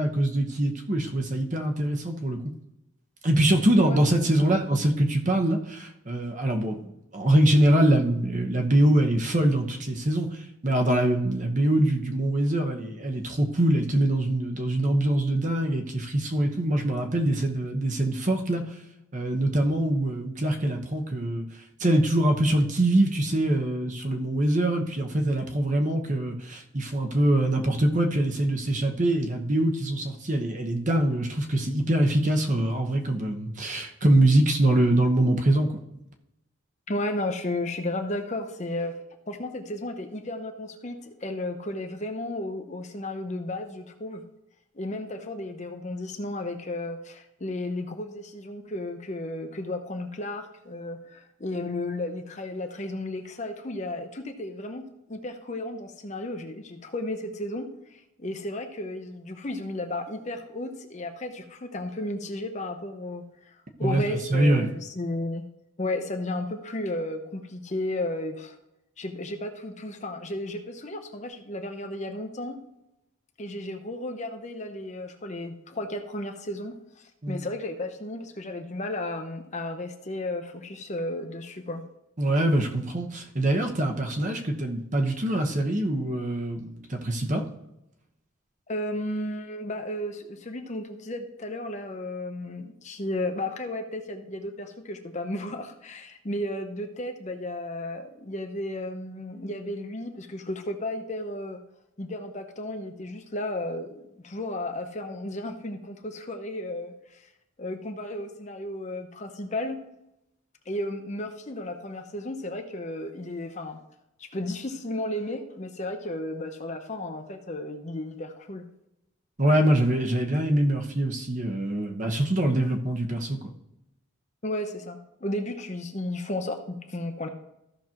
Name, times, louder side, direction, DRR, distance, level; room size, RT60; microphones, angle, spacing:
voice 1, 0.0-2.4 3.2-18.6 19.1-21.5 21.8-35.7 63.8-64.0 64.3-64.7 77.2-77.4 82.2-87.5 119.4-123.5, right 1 dB, 35° right, 4 dB, 1.1 m, -24 dB
voice 2, 3.8-4.4 4.7-4.8 36.9-39.0 39.3-44.2 44.7-65.4 65.8-68.6 69.0-72.6 73.4-81.8 88.7-101.6 102.0-107.2 107.6-109.8 110.7-113.8 114.2-118.7 124.4-127.3, left 1 dB, 35° left, 5 dB, 0.8 m, -33 dB
14.5 x 6.1 x 2.9 m, 0.87 s
head